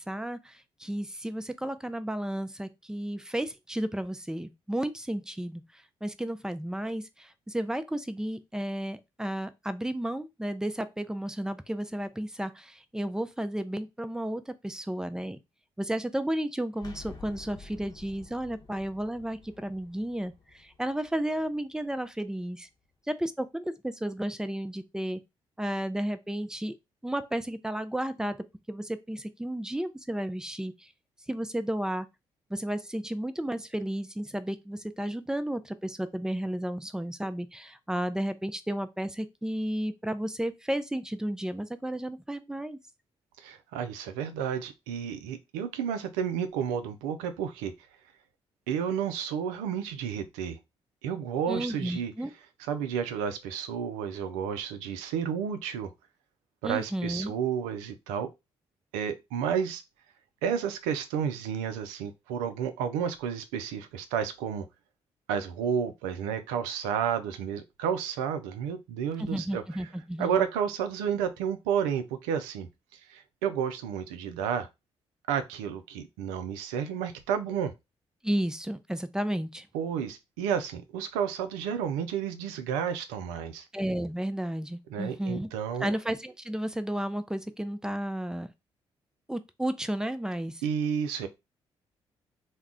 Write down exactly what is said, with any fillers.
pensar que se você colocar na balança que fez sentido para você, muito sentido, mas que não faz mais, você vai conseguir, eh, a abrir mão, né, desse apego emocional, porque você vai pensar: "Eu vou fazer bem para uma outra pessoa", né. Você acha tão bonitinho como su quando sua filha diz: "Olha pai, eu vou levar aqui para amiguinha, ela vai fazer a amiguinha dela feliz". Já pensou quantas pessoas gostariam de ter, ah, de repente, uma peça que está lá guardada, porque você pensa que um dia você vai vestir, se você doar, você vai se sentir muito mais feliz em saber que você está ajudando outra pessoa também a realizar um sonho, sabe. Ah, de repente tem uma peça que para você fez sentido um dia, mas agora já não faz mais. Ah, isso é verdade. E e e o que mais até me incomoda um pouco é porque eu não sou realmente de reter. Eu gosto de, Uhum, sabe, de ajudar as pessoas, eu gosto de ser útil para as uhum, pessoas e tal. É, mas essas questõezinhas, assim, por algum algumas coisas específicas, tais como as roupas, né, calçados mesmo. Calçados, meu Deus do céu. Agora calçados eu ainda tenho um porém, porque assim, eu gosto muito de dar aquilo que não me serve, mas que tá bom. Isso, exatamente. Pois, e assim, os calçados geralmente eles desgastam mais, É, verdade. né, Uhum. Aí então não faz sentido você doar uma coisa que não tá ú útil, né, mais. isso,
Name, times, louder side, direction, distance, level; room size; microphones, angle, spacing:
voice 1, 0.0-5.6 6.0-15.4 15.8-22.7 23.1-25.2 25.6-26.7 27.0-30.9 31.3-32.1 32.5-42.8 51.5-52.3 56.6-57.3 69.2-70.5 78.2-79.7 83.7-85.5 85.8-88.5 89.3-90.6, right 1 dB, 5° right, 0.4 m, -33 dB
sound 1, 16.8-22.5, left 4 dB, 30° left, 0.8 m, -50 dB
voice 2, 43.4-47.7 48.7-50.6 51.0-52.1 52.7-55.9 56.6-58.3 58.9-59.8 60.4-64.7 65.3-69.6 70.2-74.7 75.3-77.7 79.7-83.7 84.9-86.0 90.6-91.3, right 8 dB, 85° right, 0.4 m, -31 dB
2.3 x 2.1 x 3.6 m
hypercardioid pair, 45°, 13 cm